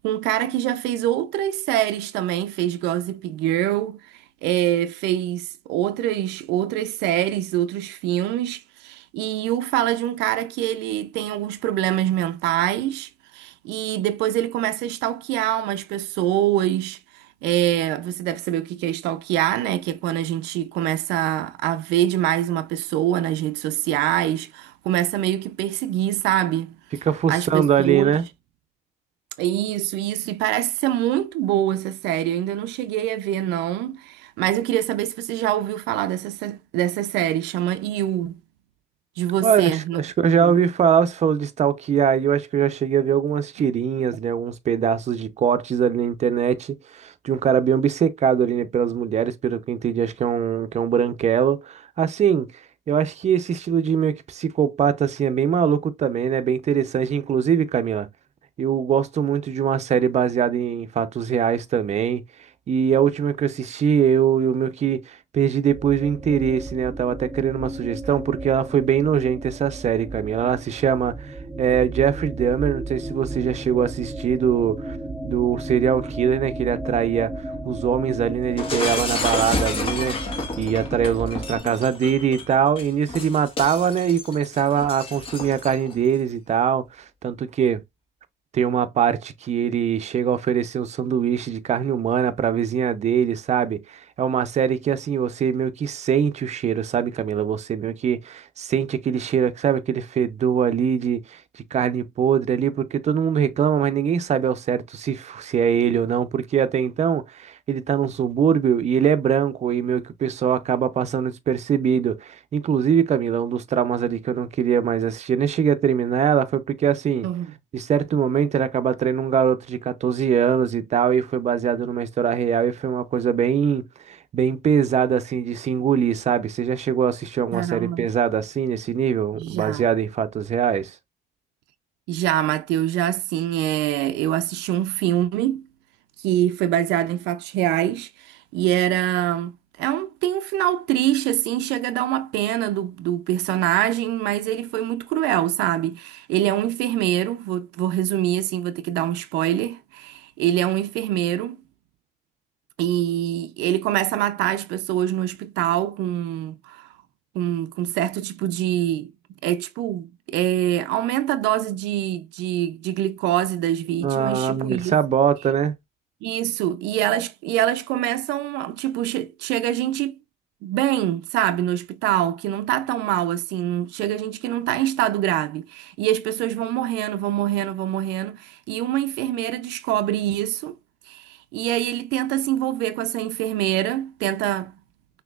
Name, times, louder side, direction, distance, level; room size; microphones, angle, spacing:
voice 1, 0.0-4.0 4.4-26.7 27.3-28.2 29.4-38.4 39.2-40.0 40.4-40.5 117.2-117.5 127.5-128.1 129.3-129.8 132.1-135.6 136.2-139.5 139.8-151.6 152.8-156.9 157.3-165.0 166.2-170.1 170.6-180.7 181.1-184.8, right 13 dB, 90° right, 0.5 m, -24 dB
voice 2, 27.0-28.2 39.4-52.5 52.9-58.1 58.6-62.2 62.7-75.0 75.2-77.3 77.6-80.2 80.6-87.8 88.5-101.4 101.7-117.3 117.7-130.9 164.0-165.7, right 8 dB, 40° right, 0.6 m, -22 dB
sound 1, 65.7-81.6, right 2 dB, 15° right, 1.0 m, -34 dB
Shatter, 78.6-85.9, left 3 dB, 30° left, 1.4 m, -30 dB
6.0 x 2.9 x 2.3 m
cardioid pair, 110°, 17 cm